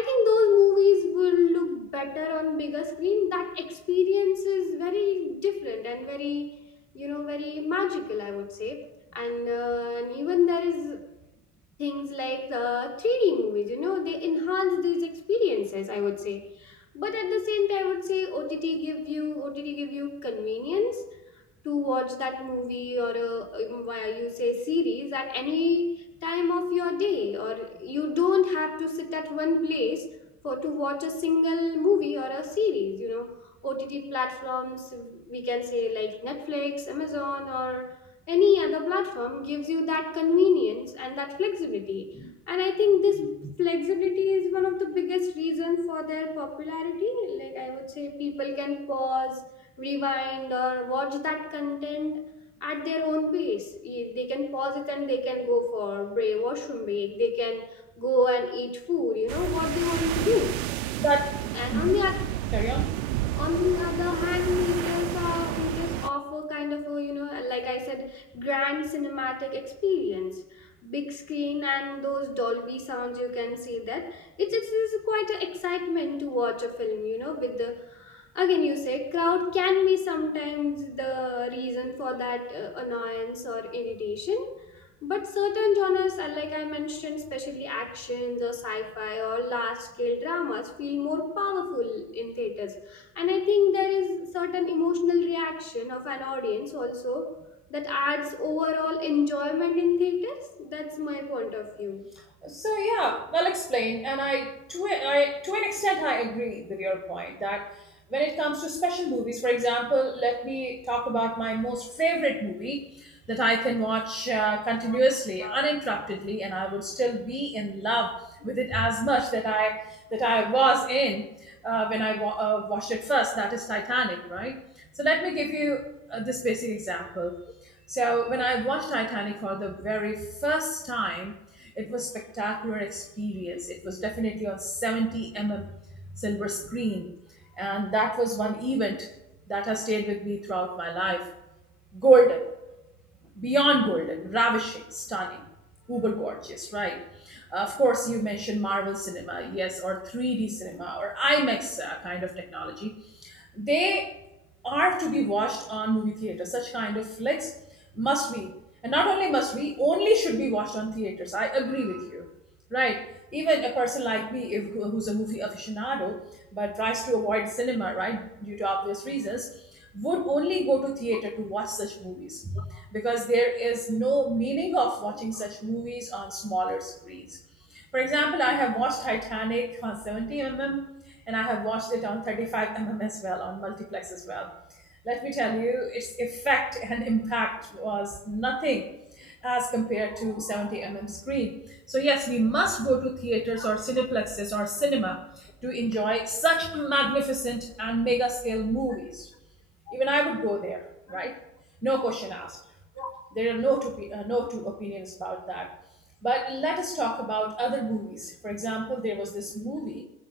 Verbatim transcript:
I think those movies will look better on bigger screen. That experience is very different and very, you know, very magical, I would say. And, uh, and even there is things like the three D movies, you know, they enhance these experiences, I would say. But at the same time, I would say O T T give you O T T give you convenience to watch that movie or a, um, why you say series at any time of your day, or you don't have to sit at one place for to watch a single movie or a series. You know, O T T platforms, we can say like Netflix, Amazon, or any other platform gives you that convenience and that flexibility. And I think this flexibility is one of the biggest reason for their popularity. Like I would say, people can pause, rewind, or watch that content at their own pace. Y- they can pause it and they can go for break, washroom break, they can go and eat food, you know, what they want to do. That And on the oth- carry on. on the other hand, medias are medias offer kind of a, you know, like I said, grand cinematic experience, big screen and those Dolby sounds. You can see that it's it's, it's quite an excitement to watch a film. You know, with the, again you said crowd can be sometimes the reason for that uh, annoyance or irritation. But certain genres, uh, like I mentioned, especially actions or sci-fi or large-scale dramas, feel more powerful in theaters. And I think there is certain emotional reaction of an audience also that adds overall enjoyment in theaters. That's my point of view. So yeah, well explained, and I to a, I to an extent I agree with your point that when it comes to special movies, for example, let me talk about my most favorite movie that I can watch uh, continuously, uninterruptedly, and I would still be in love with it as much that I that I was in uh, when I wa- uh, watched it first. That is Titanic, right? So let me give you uh, this basic example. So when I watched Titanic for the very first time, it was spectacular experience. It was definitely on seventy millimeter silver screen, and that was one event that has stayed with me throughout my life. Golden, beyond golden, ravishing, stunning, uber gorgeous, right? Of course, you mentioned Marvel cinema, yes, or three D cinema, or IMAX uh, kind of technology. They are to be watched on movie theater. Such kind of flicks must be, and not only must be, only should be watched on theaters. I agree with you, right? Even a person like me, if, who- who's a movie aficionado, but tries to avoid cinema, right, due to obvious reasons, would only go to theater to watch such movies because there is no meaning of watching such movies on smaller screens. For example, I have watched Titanic on seventy millimeter and I have watched it on thirty-five millimeter as well, on multiplex as well. Let me tell you, its effect and impact was nothing as compared to seventy millimeter screen. So yes, we must go to theaters or cineplexes or cinema to enjoy such magnificent and mega scale movies. Even I would go there, right? No question asked. There are no two, uh, no two opinions about that. But let us talk about other movies. For example, there was this movie.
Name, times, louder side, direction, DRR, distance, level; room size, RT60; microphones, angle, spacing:
voice 1, 0.0-6.5 6.9-8.8 9.1-11.0 11.8-21.0 21.6-30.0 30.4-33.3 33.6-37.9 38.3-42.1 42.5-43.3 43.6-49.4 49.8-52.2 52.6-60.5 61.5-62.2 63.3-84.5 84.7-97.2 97.7-102.1 114.8-115.0 115.4-115.6 172.5-172.6 193.5-193.7 193.9-194.1 199.9-200.0 201.1-201.3 202.9-203.1, left 5 dB, 35° left, 1 dB, 5.1 m, -27 dB
Storm in Vernazza, 59.3-66.1, right 16 dB, 45° right, 0.5 m, -30 dB
voice 2, 61.0-61.3 61.7-62.0 62.5-62.9 102.1-127.3 127.6-135.6 136.2-137.1 137.6-139.1 139.5-141.3 141.9-142.5 143.4-145.4 145.9-154.1 154.6-157.5 157.9-158.5 158.8-162.3 162.7-163.1 163.3-166.2 166.5-177.4 177.7-180.9 181.3-184.6 185.0-188.9 189.2-199.3 199.9-201.4 201.8-202.6 203.4-205.7 206.2-210.0, right 1 dB, ahead, 4 dB, 1.5 m, -28 dB
21.0 x 7.6 x 6.9 m, 0.96 s
hypercardioid pair, 110°, 48 cm